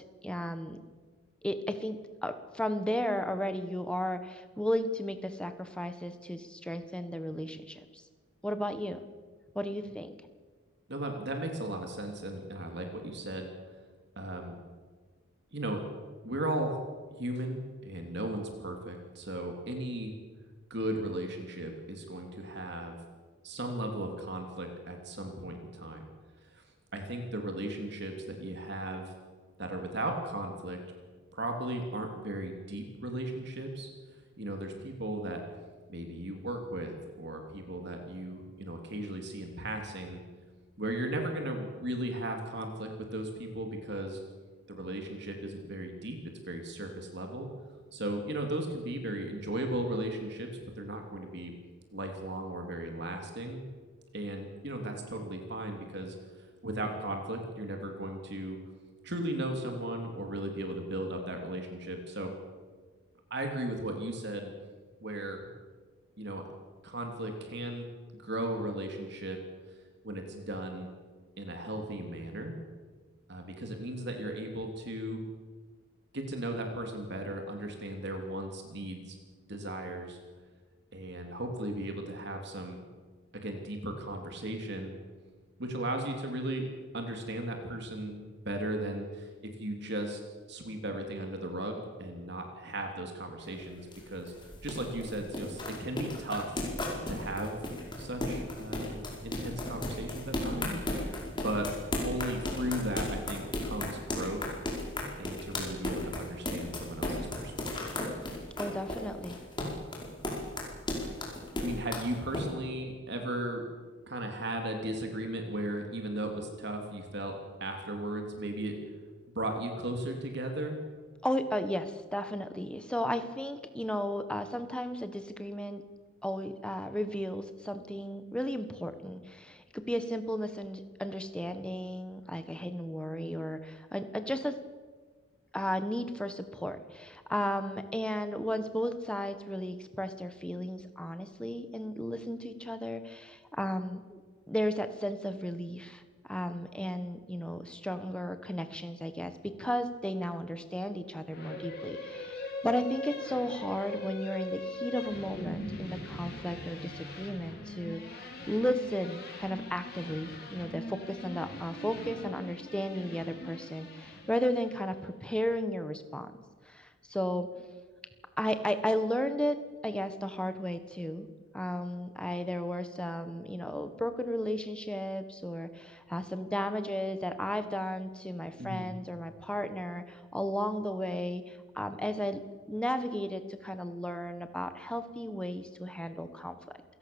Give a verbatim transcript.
um, it, I think uh, from there already you are willing to make the sacrifices to strengthen the relationships. What about you? What do you think? No, that that makes a lot of sense, and, and I like what you said. Um, you know, we're all human, and no one's perfect. So any good relationship is going to have some level of conflict at some point in time. I think the relationships that you have that are without conflict probably aren't very deep relationships. You know, there's people that maybe you work with or people that you, you know, occasionally see in passing where you're never going to really have conflict with those people because the relationship isn't very deep, it's very surface level. So, you know, those can be very enjoyable relationships, but they're not going to be lifelong or very lasting. And, you know, that's totally fine because without conflict, you're never going to truly know someone or really be able to build up that relationship. So I agree with what you said, where, you know, conflict can grow a relationship when it's done in a healthy manner, uh, because it means that you're able to get to know that person better, understand their wants, needs, desires, and hopefully be able to have some, again, deeper conversation, which allows you to really understand that person better than if you just sweep everything under the rug and not have those conversations. Because just like you said, you know, it can be tough to have such uh, intense conversations at times, but only through that, I think, comes growth and to really be able to understand someone else's perspective. Oh, definitely. I mean, have you personally ever kind of had a disagreement where even though it was tough, you felt afterwards maybe it brought you closer together? Oh, uh, yes, definitely. So I think, you know, uh, sometimes a disagreement always uh, reveals something really important. It could be a simple misunderstanding, like a hidden worry, or a, a, just a uh, need for support. Um, and once both sides really express their feelings honestly and listen to each other, um, there's that sense of relief, um, and, you know, stronger connections, I guess, because they now understand each other more deeply. But I think it's so hard when you're in the heat of a moment in the conflict or disagreement to listen kind of actively, you know, the focus on the uh, focus on understanding the other person rather than kind of preparing your response. So I, I, I learned it, I guess, the hard way too. Um, I there were some, you know, broken relationships or uh, some damages that I've done to my friends or my partner along the way, um, as I navigated to kind of learn about healthy ways to handle conflict.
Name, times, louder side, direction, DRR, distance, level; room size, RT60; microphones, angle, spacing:
voice 1, 0.2-0.8 1.4-2.0 2.2-8.0 8.4-9.0 9.5-10.1 100.4-100.8 108.6-109.4 121.2-125.8 126.2-134.5 135.5-144.2 144.5-146.0 146.3-149.3 149.6-166.4 166.6-167.6 168.4-169.6 169.8-171.3 171.5-182.4 182.7-186.6, equal, 5° left, 9 dB, 1.5 m, -34 dB
voice 2, 10.9-13.5 14.2-14.6 15.5-15.8 16.2-16.8 17.1-20.1 20.7-23.0 23.4-26.1 26.5-26.6 26.9-29.1 29.6-30.8 31.3-33.9 34.4-35.4 35.9-40.2 40.8-44.2 44.7-47.5 47.9-51.5 51.9-53.6 54.1-58.6 59.0-62.3 63.3-64.5 65.0-65.5 66.2-66.4 66.8-67.9 68.1-69.4 70.0-70.9 71.4-72.6 73.3-75.2 76.1-79.2 79.5-80.2 80.9-82.8 83.3-84.9 85.6-86.7 86.9-90.2 90.5-94.3 94.6-96.6 97.1-100.8 101.1-101.7 102.0-104.5 105.2-108.0 111.6-113.6 114.1-118.8 119.3-120.8 178.6-178.9, right 1 dB, 55° right, 4 dB, 3.2 m, -36 dB
sound 1, 93.4-112.4, left 1 dB, 25° left, 4.8 m, -35 dB
sound 2, 151.3-164.9, left 2 dB, 50° left, 3.9 m, -41 dB
28.0 x 17.5 x 7.2 m, 1.5 s
head